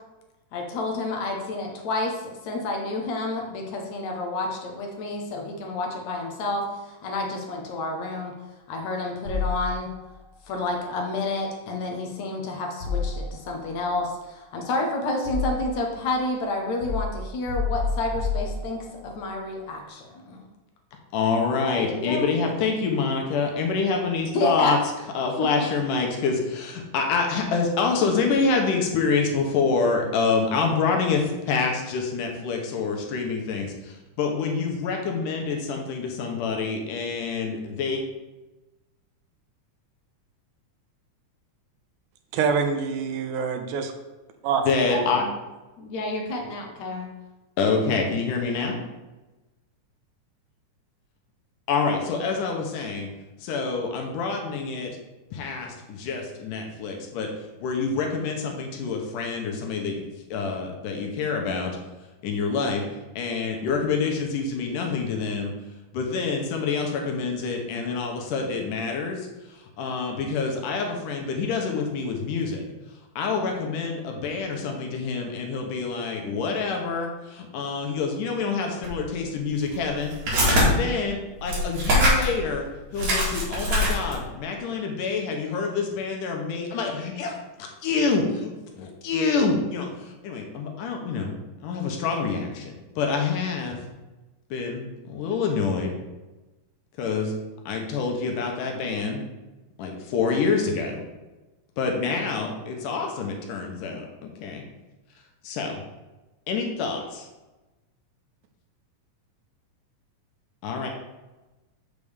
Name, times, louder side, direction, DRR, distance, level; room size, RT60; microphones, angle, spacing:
voice 1, 0.5-8.3 8.7-9.9 10.5-20.5 21.8-22.3 24.3-24.7 25.4-25.5 44.9-45.3 45.8-47.1, left 2 dB, 70° left, 1 dB, 2.0 m, -29 dB
sound 1, 9.3-10.1 12.8-13.7 14.6-15.9 16.8-19.0, left 4 dB, 50° left, 3.7 m, -30 dB
voice 2, 21.1-24.8 25.1-38.0 44.7-45.2 47.6-48.8 51.7-53.1 53.4-54.9 55.3-57.3 57.6-60.0 60.3-61.7 62.2-62.8 63.2-65.5 65.9-72.7 73.2-82.7 82.9-91.3 91.6-93.8 94.5-95.9 97.0-97.3 97.7-99.2 99.8-101.0 101.8-104.6 105.4-105.8 106.5-107.3 110.6-110.9, left 4 dB, 85° left, 2 dB, 2.5 m, -27 dB
voice 3, 42.3-43.9 44.4-44.7, right 6 dB, 80° right, 6 dB, 2.2 m, -25 dB
sound 2, 78.8-78.9 79.6-80.7 81.4-82.3 82.6-82.7 83.0-84.2, equal, 60° right, 3.0 m, -22 dB
6.6 x 6.5 x 3.5 m, 1.1 s
omnidirectional pair, 3.7 m